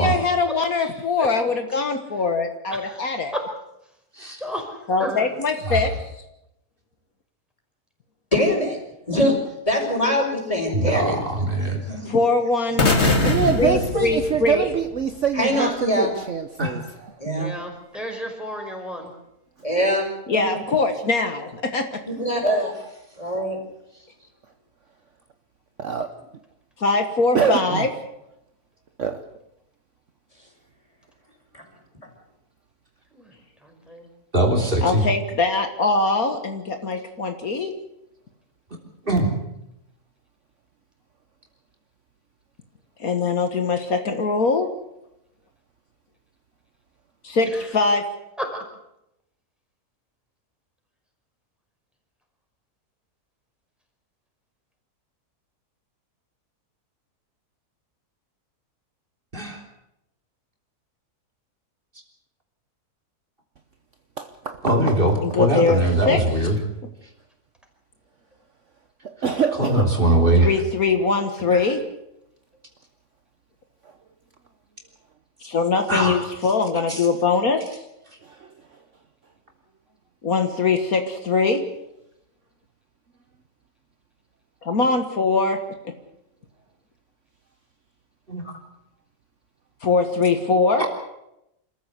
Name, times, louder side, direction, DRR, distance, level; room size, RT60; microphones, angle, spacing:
voice 1, 0.0-3.3 4.9-5.9 12.1-13.0 13.6-14.7 20.3-22.0 26.8-27.9 34.8-37.7 43.0-44.7 47.2-48.1 65.2-65.8 66.1-66.2 70.4-71.8 75.4-77.7 80.2-81.6 84.6-85.6 89.8-90.8, left 4 dB, 60° left, 6 dB, 2.0 m, -22 dB
voice 2, 1.2-1.5 2.7-3.1 4.4-5.3 15.6-15.7 17.3-19.1 33.1-33.3 33.6-34.1 48.4-48.6, equal, ahead, 2 dB, 5.1 m, -33 dB
voice 3, 8.3-8.8 9.1-11.2 11.8-12.1 12.8-12.9 15.3-16.1 17.2-17.5 19.6-20.5 22.1-22.7 23.2-23.6 31.5-31.6, left 1 dB, 20° left, 1 dB, 5.4 m, -23 dB
voice 4, 10.7-11.8 16.6-16.8 34.3-35.0 39.1-39.3 59.3-59.6 64.6-66.6 69.6-70.5 71.5-71.7 75.9-76.2 76.9-77.1 88.3-88.4 90.8-90.9, right 1 dB, 30° right, 1 dB, 3.6 m, -21 dB
sound 1, 12.8-14.9, left 2 dB, 40° left, 2.6 m, -21 dB
voice 5, 13.2-16.8 17.3-17.6 25.8-26.1 27.3-27.9 29.0-29.2 64.2-65.0 69.0-70.3 78.2-78.5, right 6 dB, 50° right, 8 dB, 1.3 m, -25 dB
26.5 x 14.5 x 8.2 m, 0.85 s
omnidirectional pair, 1.7 m